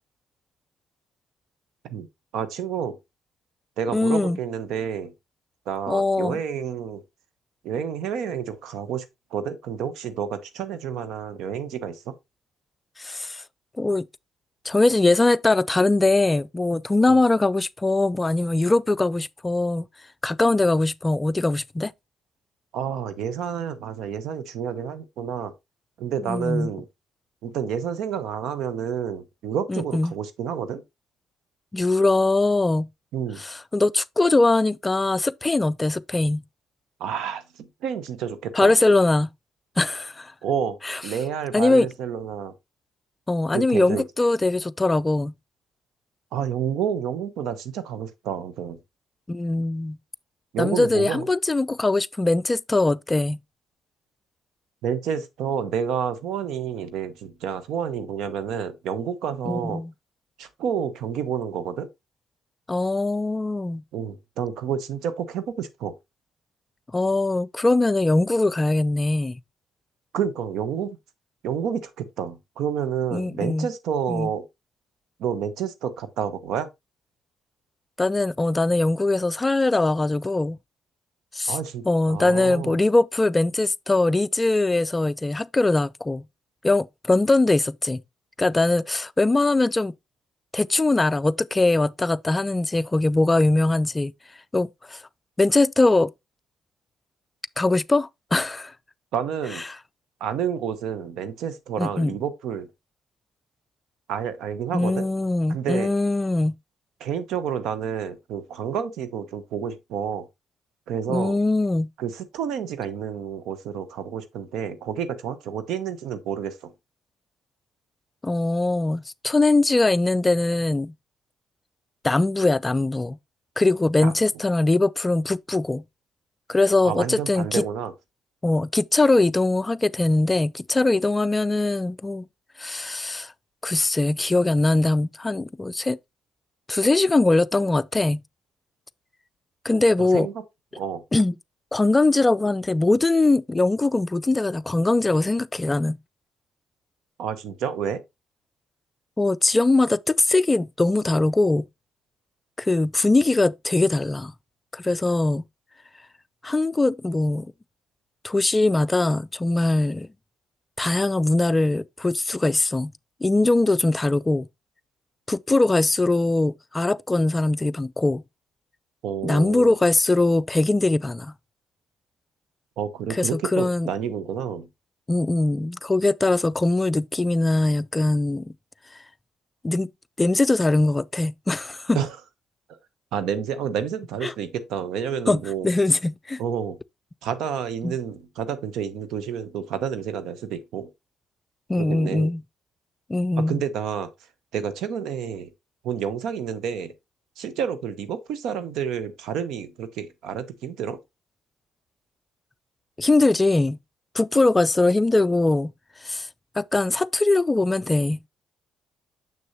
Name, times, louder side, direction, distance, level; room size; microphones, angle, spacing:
voice 1, 2.3-3.0 3.8-5.1 5.7-7.0 7.6-9.1 9.3-12.1 17.1-17.2 22.7-25.5 26.0-26.8 27.4-30.8 33.1-33.4 37.0-38.7 40.4-40.8 41.0-42.5 43.5-44.0 46.3-48.8 50.5-51.3 54.8-59.8 60.4-61.9 63.9-65.9 70.1-71.0 71.4-74.5 75.2-76.7 81.5-82.8 99.1-99.6 100.2-102.7 104.1-105.0 105.5-105.9 107.0-110.3 110.9-111.4 112.0-116.7 124.0-124.1 126.8-127.9 140.0-140.3 140.8-141.0 147.2-148.0 169.0-169.7 172.8-174.7 181.9-182.2 182.7-182.8 183.1-185.7 186.4-186.8 187.2-190.9 191.7-192.3 193.5-194.1 194.5-195.5 195.8-196.9 197.4-201.0, right 8 dB, 75° right, 0.9 m, -29 dB
voice 2, 3.9-4.4 5.9-6.4 13.0-13.4 13.8-14.1 14.6-19.9 20.2-21.9 26.3-26.7 29.7-30.1 31.7-32.9 33.4-36.4 38.5-39.3 39.8-40.3 40.8-41.0 41.5-41.9 43.3-45.3 49.3-50.0 50.6-53.4 59.5-59.9 62.7-63.8 66.9-69.4 73.1-73.7 74.1-74.3 78.0-80.6 81.3-81.6 81.9-86.2 86.6-88.0 88.4-89.9 90.5-94.1 94.5-95.0 95.4-96.1 97.6-98.7 101.8-102.1 104.7-106.6 111.1-111.9 118.2-120.9 122.0-123.2 123.6-125.8 126.5-127.6 128.4-132.2 132.6-133.3 133.6-136.0 136.7-138.2 139.6-140.3 141.1-141.3 141.7-146.0 149.2-151.7 152.6-154.3 154.7-155.4 156.4-157.5 158.2-160.1 160.8-162.9 163.2-164.5 165.3-168.2 169.2-171.3 173.1-173.9 175.1-178.5 179.6-179.9 180.2-182.0 184.2-184.3 185.3-186.4 187.8-187.9 191.7-192.4 193.1-193.6 203.0-203.8 204.1-205.7 206.0-206.3 206.6-208.3, left 2 dB, 20° left, 0.3 m, -21 dB
6.9 x 6.4 x 2.7 m
supercardioid pair, 65°, 0 cm